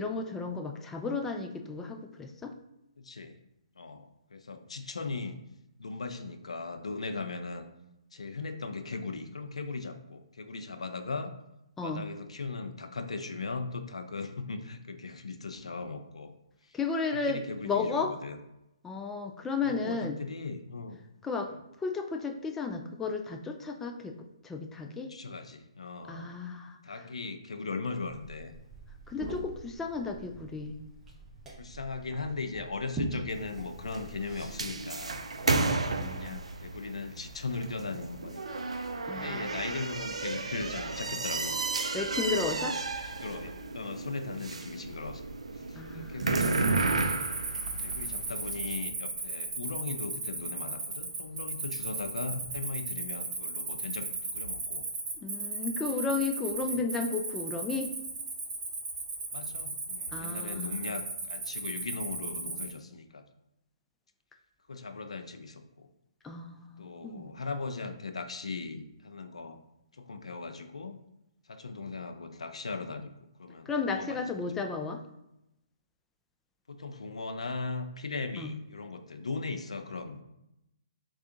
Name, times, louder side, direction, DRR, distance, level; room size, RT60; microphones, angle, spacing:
voice 1, 0.0-2.5 11.8-12.1 16.7-18.1 18.8-20.2 21.2-21.5 21.8-25.1 26.1-26.8 29.1-30.8 35.5-36.4 39.1-39.5 41.9-42.8 45.7-46.2 55.2-57.9 60.1-60.9 66.2-67.3 73.7-75.0 78.4-78.5, left 4 dB, 10° left, 4 dB, 0.3 m, -34 dB
voice 2, 3.0-3.4 3.8-5.4 5.8-7.6 8.1-11.3 11.8-16.3 16.6-16.8 17.1-18.4 19.6-21.0 21.5-21.6 25.1-26.3 26.8-28.6 31.6-35.2 36.2-38.7 39.1-41.6 43.2-45.3 45.7-46.9 47.8-54.9 56.7-56.9 59.3-63.2 64.7-65.9 66.8-69.6 69.9-71.0 71.5-74.3 76.7-80.2, left 4 dB, 85° left, 7 dB, 0.4 m, -38 dB
Liquid, 28.0-34.8, right 1 dB, 10° right, 0.7 m, -43 dB
sound 1, 33.3-48.7, right 3 dB, 85° right, 0.3 m, -33 dB
Cricket, 46.4-62.7, right 3 dB, 50° right, 1.0 m, -36 dB
3.6 x 2.4 x 3.7 m, 0.86 s
hypercardioid pair, 145°, 3 cm